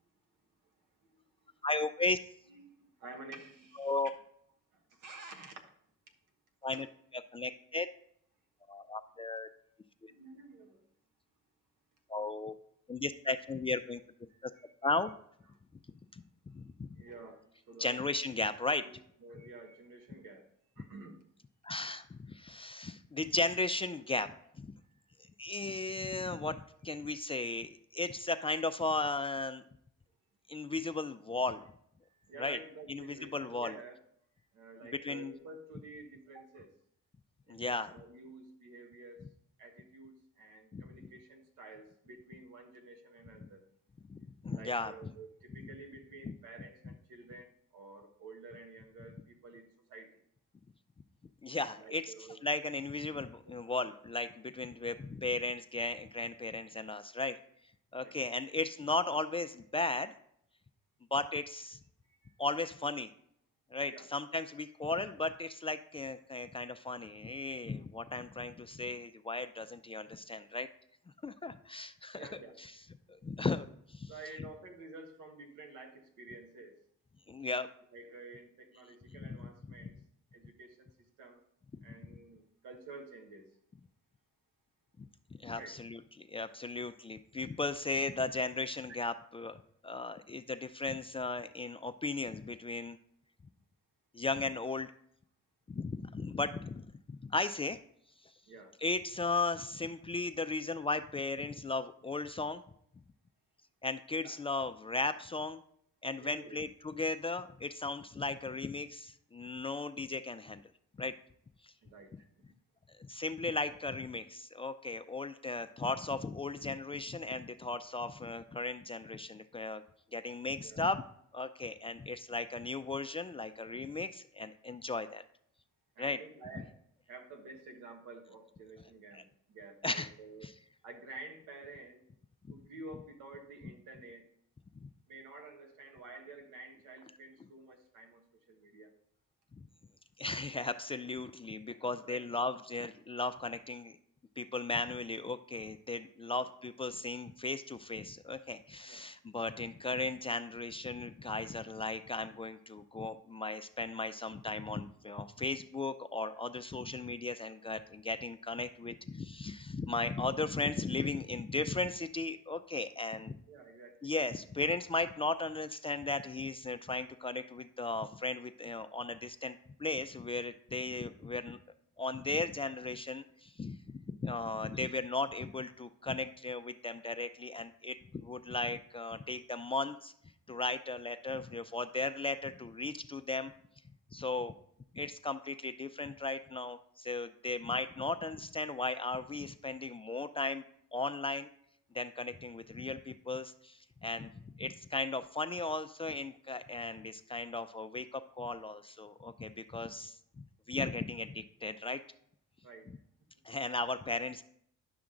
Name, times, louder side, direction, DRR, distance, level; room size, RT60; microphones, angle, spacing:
voice 1, 1.1-1.5 2.5-4.0 4.7-5.6 6.7-6.8 10.1-10.9 14.3-14.7 15.5-15.6 16.9-18.0 18.6-20.5 20.8-21.2 24.8-25.1 32.0-34.0 34.4-36.7 37.5-39.3 39.6-43.6 44.5-50.2 51.8-52.4 53.4-53.5 58.0-58.2 62.1-62.4 63.9-64.1 72.1-72.6 73.1-73.2 74.1-76.8 77.9-80.0 80.3-80.9 81.2-81.4 81.8-83.6 85.5-85.8 98.5-98.8 104.2-104.4 106.2-106.6 111.8-112.5 120.6-120.9 125.9-126.8 127.1-130.6 130.8-132.0 132.5-134.3 135.1-138.9 142.0-142.2 146.3-146.5 148.8-149.1 163.5-164.1 202.6-203.0, right 3 dB, 85° right, 5 dB, 1.4 m, -51 dB
voice 2, 1.6-2.2 3.8-4.1 6.6-6.9 7.1-7.9 8.7-9.5 10.0-10.1 12.1-12.6 12.9-14.0 14.4-14.5 14.8-15.1 16.1-16.2 16.5-17.0 17.8-18.8 21.6-24.7 25.4-26.6 26.8-29.6 30.5-31.6 32.4-32.6 32.9-33.7 35.0-35.3 37.5-37.9 40.7-40.8 44.1-44.9 46.2-46.3 51.4-52.1 52.4-57.4 57.9-60.1 61.1-61.8 62.4-63.1 63.7-70.7 71.2-72.7 73.2-74.1 77.3-77.7 85.4-93.0 94.1-94.9 95.7-96.9 97.2-97.8 98.8-102.6 103.8-105.6 106.0-110.6 111.0-111.1 111.6-111.7 113.1-119.8 120.1-121.0 121.3-125.2 126.0-126.2 129.1-129.2 129.8-130.1 130.4-130.5 134.8-134.9 140.2-144.0 144.4-163.4 164.0-171.6 172.0-180.1 180.5-183.5 184.1-184.5 184.9-190.6 190.9-191.5 191.9-202.0 203.4-204.4, left 3 dB, 20° left, 10 dB, 0.3 m, -36 dB
10.5 x 5.9 x 3.8 m, 0.69 s
cardioid pair, 90°, 30 cm